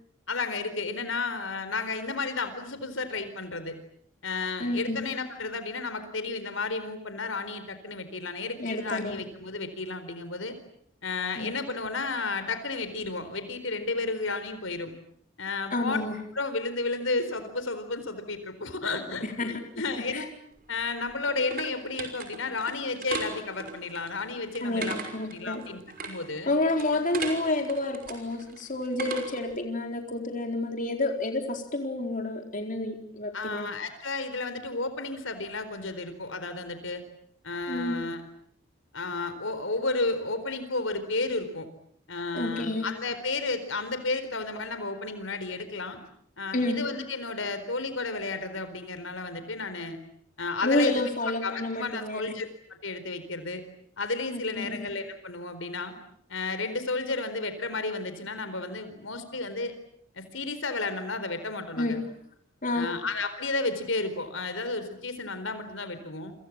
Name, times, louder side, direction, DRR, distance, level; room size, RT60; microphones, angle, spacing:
voice 1, 0.3-3.8 4.2-10.6 11.0-14.9 15.4-16.0 16.3-20.3 20.7-25.0 25.3-26.5 33.3-37.0 37.4-38.2 38.9-41.7 42.1-46.0 46.4-50.0 50.4-51.0 51.4-53.6 54.0-56.0 56.3-59.7 60.1-62.0 62.7-66.3, left 3 dB, 70° left, 10 dB, 4.3 m, -32 dB
voice 2, 4.6-5.0 8.6-9.2 11.4-11.5 15.7-16.1 19.2-19.9 20.1-20.2 24.6-25.7 26.5-33.7 37.7-38.0 42.3-42.9 46.5-46.8 50.6-52.2 54.3-54.8 61.8-62.0 62.6-62.9, left 2 dB, 40° left, 3 dB, 4.2 m, -29 dB
sound 1, 20.6-29.6, right 4 dB, 45° right, 5.8 m, -39 dB
29.5 x 26.5 x 7.4 m, 0.66 s
head